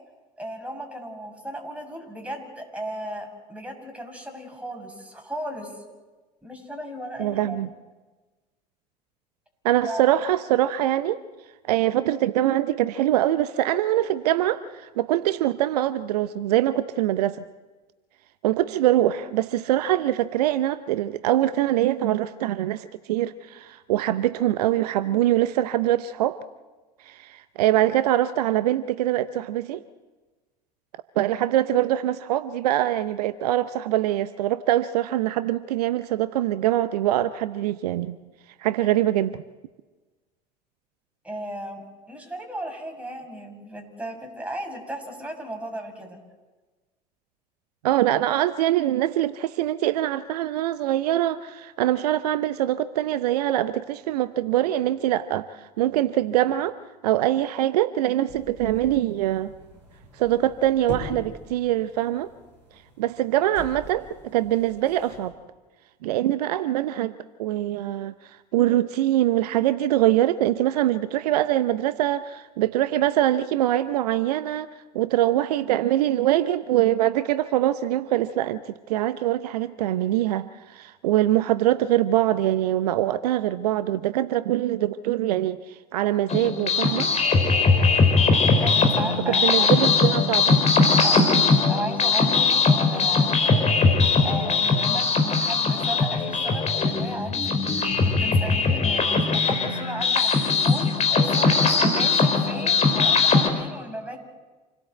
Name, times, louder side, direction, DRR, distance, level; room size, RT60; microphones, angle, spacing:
voice 1, 0.4-5.7 6.4-7.6 9.9-10.0 41.2-46.2 88.6-89.7 91.0-93.3 94.2-100.9 101.2-104.2, right 1 dB, 5° right, 2 dB, 6.6 m, -35 dB
voice 2, 7.2-7.7 9.6-11.2 11.7-17.4 18.4-26.4 27.0-29.8 31.2-38.2 38.6-39.4 47.8-56.7 57.0-59.5 60.1-62.3 63.0-65.3 66.0-67.1 67.4-87.1 89.3-90.6, right 13 dB, 65° right, 13 dB, 0.7 m, -23 dB
sound 1, 58.3-65.3, left 1 dB, 90° left, 6.8 m, -42 dB
sound 2, 86.3-103.5, left 4 dB, 30° left, 4.5 m, -20 dB
28.0 x 17.0 x 7.9 m, 1.3 s
figure-of-eight pair, 65°, 21 cm